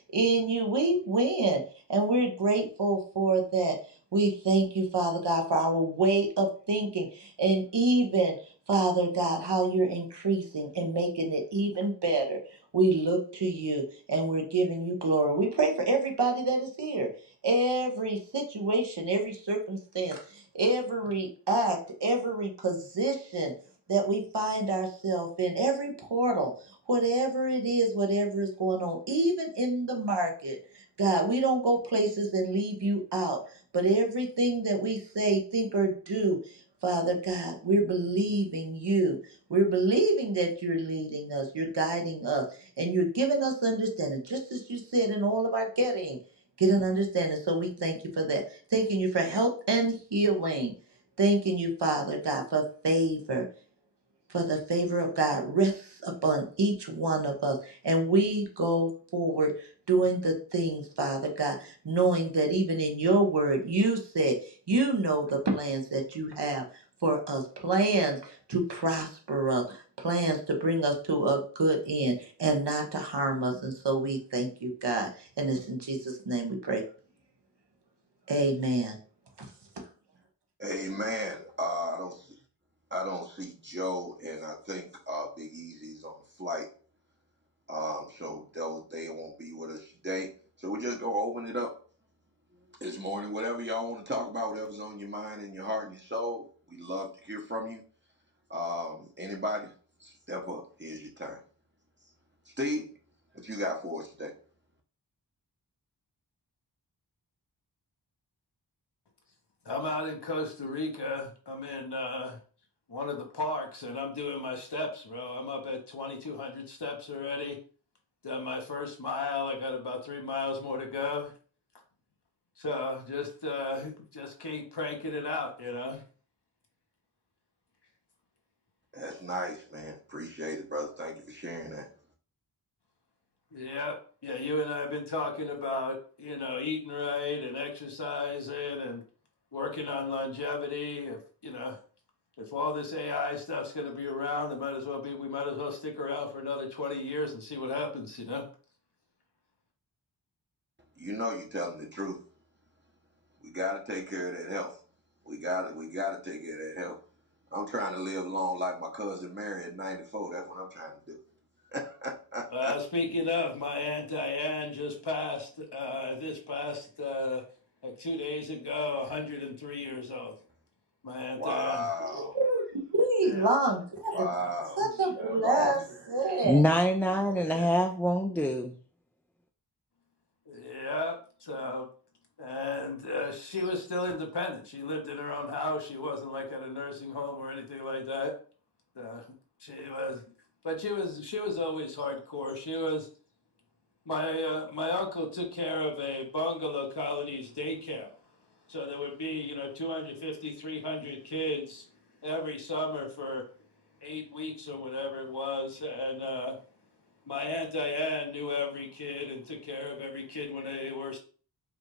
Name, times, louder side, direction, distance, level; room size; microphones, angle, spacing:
voice 1, 0.1-3.8 4.1-8.4 8.7-12.4 12.7-17.1 17.4-23.5 23.9-26.5 26.9-30.6 31.0-33.5 33.7-36.4 36.8-39.2 39.5-42.5 42.8-46.2 46.6-48.4 48.7-50.7 51.2-53.4 54.3-64.4 64.7-66.6 67.0-76.8 78.3-79.0 172.1-174.3 174.8-175.8 176.1-176.6, right 2 dB, 70° right, 1.0 m, -27 dB
voice 2, 80.6-82.2 82.9-86.7 87.7-90.3 90.6-91.7 92.8-97.8 98.5-99.7 100.0-101.4 102.6-102.9 103.3-104.3 128.9-131.9 151.0-152.2 153.4-154.8 155.3-157.0 157.5-161.2 161.7-162.8 171.4-172.3 174.1-174.8 175.1-175.8, left 1 dB, 25° right, 0.9 m, -35 dB
voice 3, 109.6-112.4 112.9-117.6 118.2-121.3 122.6-126.0 133.5-133.9 134.2-139.0 139.5-141.8 142.4-148.5 162.5-167.4 167.8-170.4 171.0-171.8 173.2-173.5 175.6-175.7 177.5-177.7 180.5-181.1 181.4-181.9 182.4-188.3 188.9-189.2 189.6-190.2 190.6-193.1 194.1-198.1 198.7-201.8 202.2-203.4 204.0-206.6 207.3-211.2, left 2 dB, 70° left, 1.1 m, -34 dB
voice 4, 176.4-178.7, equal, 5° left, 0.4 m, -25 dB
4.9 x 2.5 x 3.2 m
wide cardioid pair, 40°, 43 cm